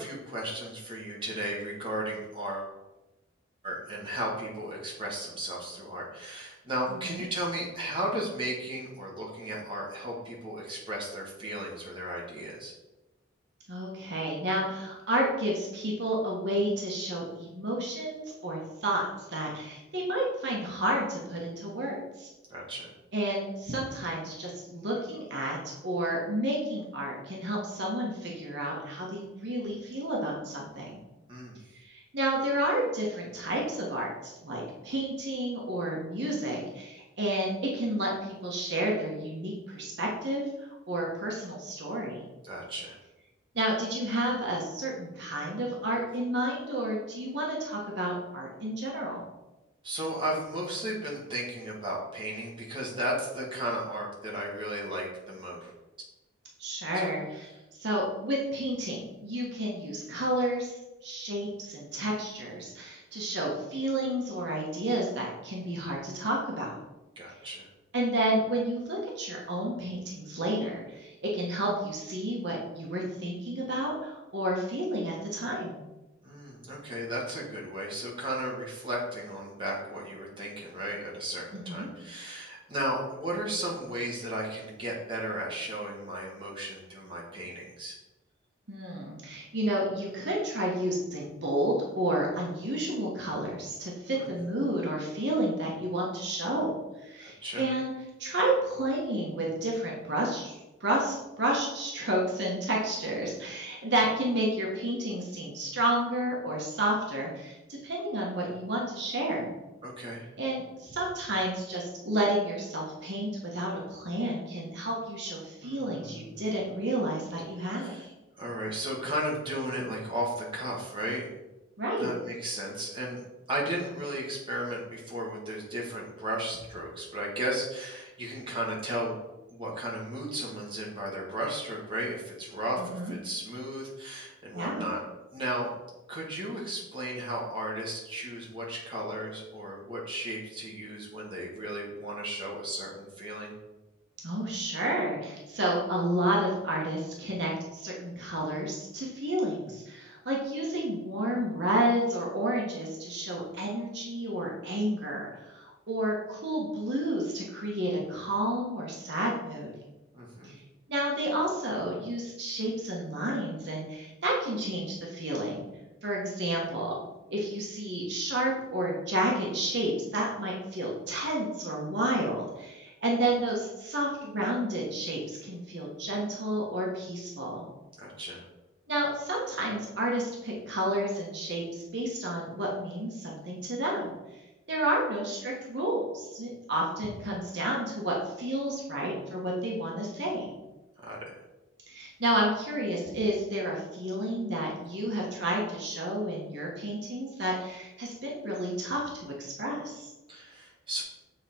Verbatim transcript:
a few questions for you today regarding art and how people express themselves through art. Now, can you tell me, how does making or looking at art help people express their feelings or their ideas? Okay, now art gives people a way to show emotions or thoughts that they might find hard to put into words. Gotcha. And sometimes just looking at or making art can help someone figure out how they really feel about something. Mm, Now, there are different types of art, like painting or music, and it can let people share their unique perspective or personal story. gotcha. Now, did you have a certain kind of art in mind, or do you want to talk about art in general? So I've mostly been thinking about painting because that's the kind of art that I really like the most. Sure. So, with painting, you can use colors, shapes, and textures to show feelings or ideas that can be hard to talk about. Gotcha. And then when you look at your own paintings later, it can help you see what you were thinking about or feeling at the time. Mm, okay, that's a good way. So kind of reflecting on back what you were thinking, right, at a certain Mhm. time. Now, what are some ways that I can get better at showing my emotion through my paintings? Hmm. You know, you could try using bold or unusual colors to fit the Mm, mood or feeling that you want to show. gotcha. And try playing with different brush, brush, brush strokes and textures that can make your painting seem stronger or softer, depending on what you want to share. Okay. And sometimes just letting yourself paint without a plan can help you show feelings you Mm. didn't realize that you had. All right, so kind of doing it like off the cuff, right? Right. That makes sense. And I didn't really experiment before with those different brush strokes, but I guess you can kind of tell what kind of mood someone's in by their brush stroke, right? If it's rough, if hmm it's smooth, and Yeah. whatnot. Now, could you explain how artists choose which colors or what shapes to use when they really want to show a certain feeling? Oh, sure. So, a lot of artists connect certain colors to feelings, like using warm reds or oranges to show energy or anger, or cool blues to create a calm or sad mood. Hmm. Now, they also use shapes and lines, and that can change the feeling. For example, if you see sharp or jagged shapes, that might feel tense or wild. And then those soft, rounded shapes can feel gentle or peaceful. Gotcha. Now, sometimes artists pick colors and shapes based on what means something to them. There are no strict rules. It often comes down to what feels right for what they want to say. Got it. Now, I'm curious, is there a feeling that you have tried to show in your paintings that has been really tough to express?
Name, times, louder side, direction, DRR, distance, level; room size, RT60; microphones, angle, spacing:
voice 1, 0.0-2.7 3.6-12.7 22.5-22.9 31.3-31.6 42.4-43.0 49.8-55.7 56.9-57.0 67.1-67.7 76.2-87.9 94.1-94.3 97.2-97.6 109.8-110.3 115.6-116.4 117.6-121.3 122.0-123.2 123.5-129.2 129.5-135.0 135.3-135.7 136.1-143.5 160.1-160.6 178.0-178.4 191.0-191.2 200.3-201.0, right 1 dB, 25° right, -4 dB, 1.7 m, -35 dB
voice 2, 6.9-7.2 13.7-19.1 19.3-22.3 23.1-31.0 31.7-40.4 40.9-42.3 43.5-49.2 56.6-57.5 57.8-60.8 61.0-66.7 67.9-75.8 81.5-81.9 88.7-97.9 98.2-100.5 100.8-107.6 107.8-109.5 110.4-118.0 121.8-122.1 132.8-133.1 134.5-134.8 144.2-159.7 160.4-160.6 160.9-165.6 166.0-166.9 167.3-177.7 178.9-184.1 184.7-190.5 191.9-200.1, right 1 dB, 65° right, -2 dB, 1.3 m, -31 dB
7.5 x 3.9 x 4.4 m, 1.0 s
head